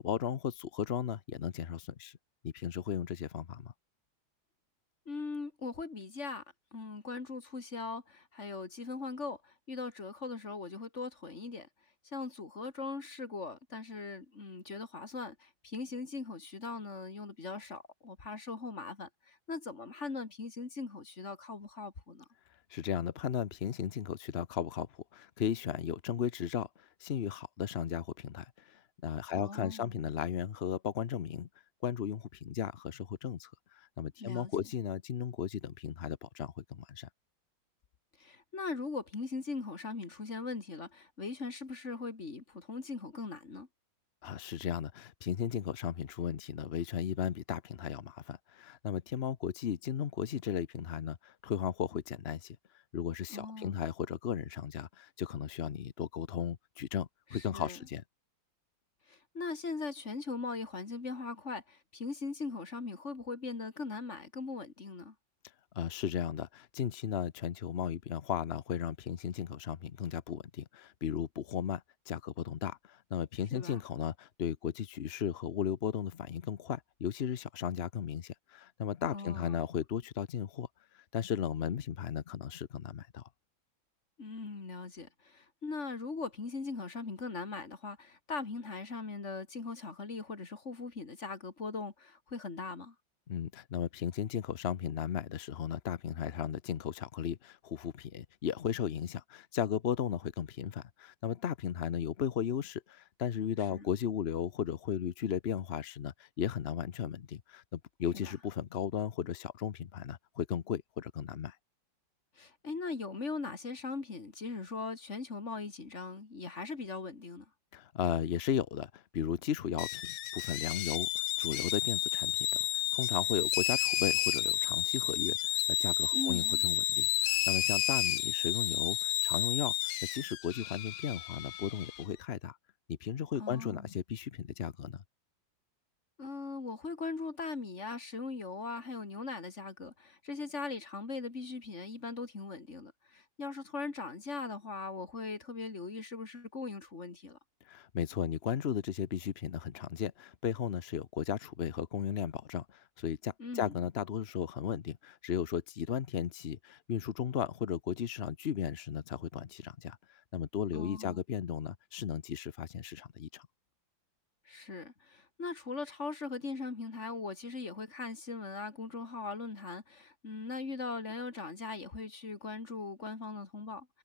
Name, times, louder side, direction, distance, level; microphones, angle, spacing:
voice 1, 0.0-2.2 2.4-3.7 22.7-31.5 31.8-37.1 44.2-52.6 52.9-58.0 65.7-80.7 80.9-83.3 93.3-111.6 117.7-125.5 125.8-129.7 130.1-132.6 132.9-135.0 147.7-163.5, left 9 dB, 60° left, 0.6 m, -35 dB
voice 2, 5.1-6.4 6.7-11.7 12.0-22.2 29.3-30.0 34.2-34.5 38.2-43.7 53.3-53.7 57.3-57.8 59.1-65.1 73.5-73.8 79.1-79.7 84.2-92.9 103.7-103.9 108.1-108.3 112.4-117.5 126.1-126.6 133.4-133.9 136.2-147.4 153.4-153.8 160.7-161.2 164.4-174.0, left 4 dB, 35° left, 2.7 m, -40 dB
sound 1, 119.8-132.0, left 15 dB, 75° left, 1.3 m, -31 dB
omnidirectional pair, 2.1 m